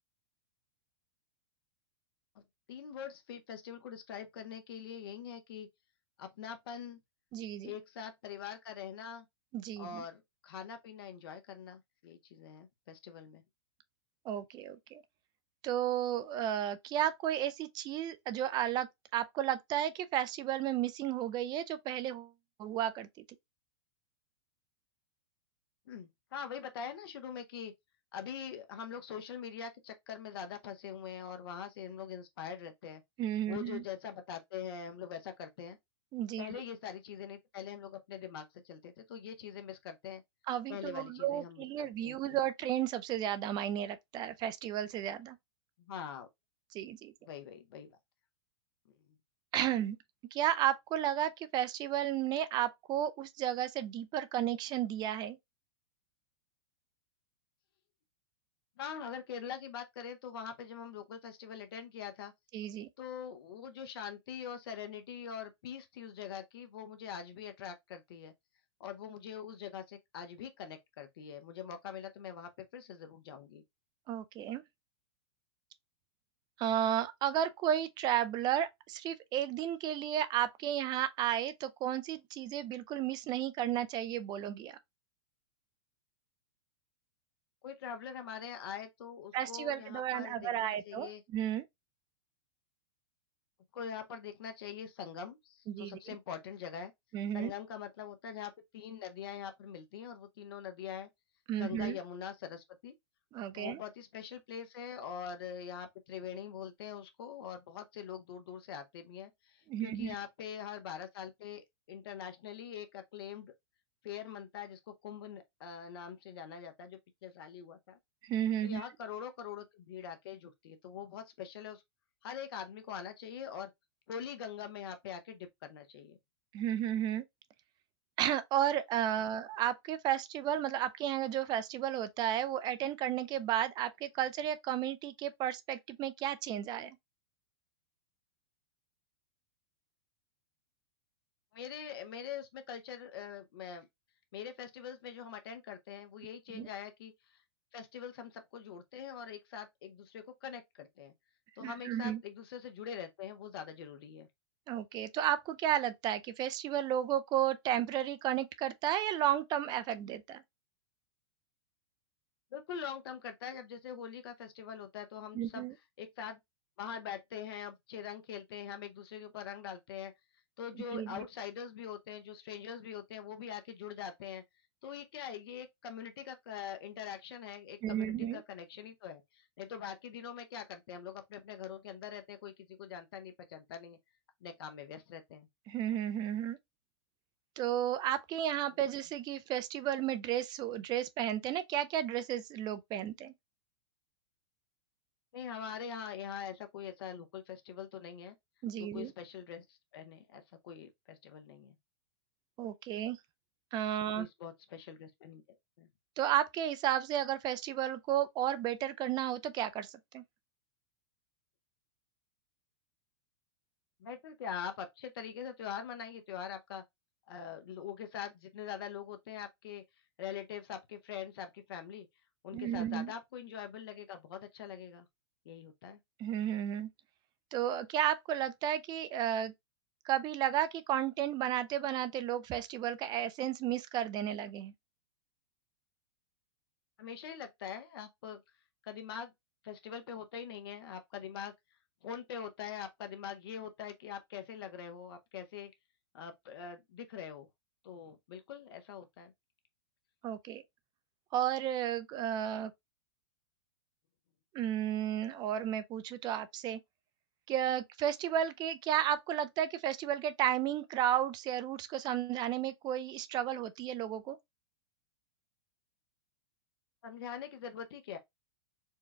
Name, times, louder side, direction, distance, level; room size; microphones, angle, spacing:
voice 1, 2.7-5.7 6.2-7.0 7.6-9.3 9.8-13.4 25.9-27.7 28.1-33.0 33.5-35.8 36.4-40.2 40.7-42.4 45.8-46.3 47.2-48.0 48.9-49.0 58.8-62.3 63.0-68.3 68.8-73.6 87.6-91.2 93.7-96.9 97.3-101.1 101.6-102.9 103.5-113.5 114.0-118.0 118.6-121.8 122.2-123.7 124.1-126.2 129.2-129.3 141.5-143.9 144.3-147.4 147.7-151.1 151.6-154.3 162.5-165.6 166.0-166.4 166.8-170.1 170.6-174.4 174.8-184.0 184.4-185.5 195.3-198.3 198.8-201.8 204.1-205.9 214.0-216.8 217.3-219.8 220.2-222.1 222.4-225.1 225.4-226.0 237.0-238.4 238.8-239.3 239.6-241.5 242.0-245.7 246.1-247.5 247.8-249.3 267.0-268.2, left 8 dB, 60° left, 0.8 m, -44 dB
voice 2, 7.3-7.7 9.5-10.0 14.3-15.0 15.6-22.3 22.6-23.1 33.2-33.8 36.1-36.5 40.5-45.4 46.7-47.1 49.5-50.0 50.3-55.4 62.5-62.9 74.1-74.6 76.6-84.7 89.3-91.6 95.7-96.2 97.1-97.5 101.5-102.0 103.3-103.8 109.7-110.1 118.2-118.8 126.5-127.2 128.2-137.0 146.5-146.7 151.6-152.2 154.7-160.4 165.3-165.7 170.9-171.2 177.8-178.4 185.7-186.6 187.6-193.3 198.6-199.1 202.6-203.2 203.7-204.3 206.2-210.2 222.5-223.1 226.2-226.9 227.5-229.5 230.0-234.7 250.2-250.6 251.3-252.7 254.5-256.8 257.5-264.4, right 11 dB, 30° right, 0.5 m, -33 dB
4.5 x 2.3 x 3.2 m
figure-of-eight pair, 105°, 14 cm